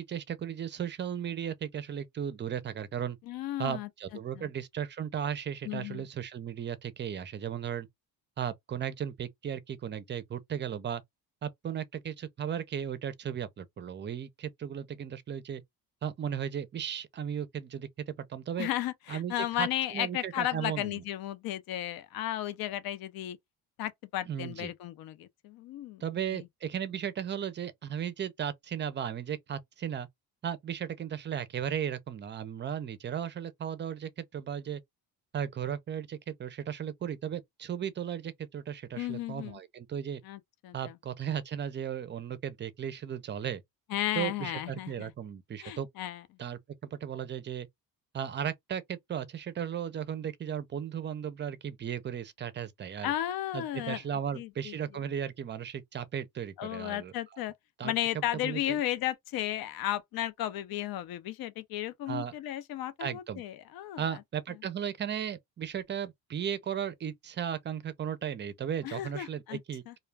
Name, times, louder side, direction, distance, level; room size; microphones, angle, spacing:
voice 1, 0.0-3.2 3.6-7.9 8.4-11.0 11.4-15.6 16.0-18.7 19.1-20.9 24.3-24.7 26.0-30.1 30.4-34.8 35.3-40.2 40.7-43.6 44.1-45.9 46.4-47.7 48.1-53.1 53.5-57.4 57.8-57.9 58.3-58.8 62.1-62.3 63.0-63.4 64.0-69.8, right 9 dB, 30° right, 0.4 m, -36 dB
voice 2, 3.3-3.9 4.4-4.5 5.6-6.1 18.6-23.4 23.8-26.0 26.3-26.4 39.0-39.6 40.2-40.9 43.9-45.1 45.6-46.2 53.0-54.0 54.3-54.7 56.6-57.5 57.8-64.2 68.8-69.6 69.9-70.0, left 13 dB, 65° left, 0.6 m, -34 dB
2.2 x 2.1 x 3.2 m
cardioid pair, 110°, 38 cm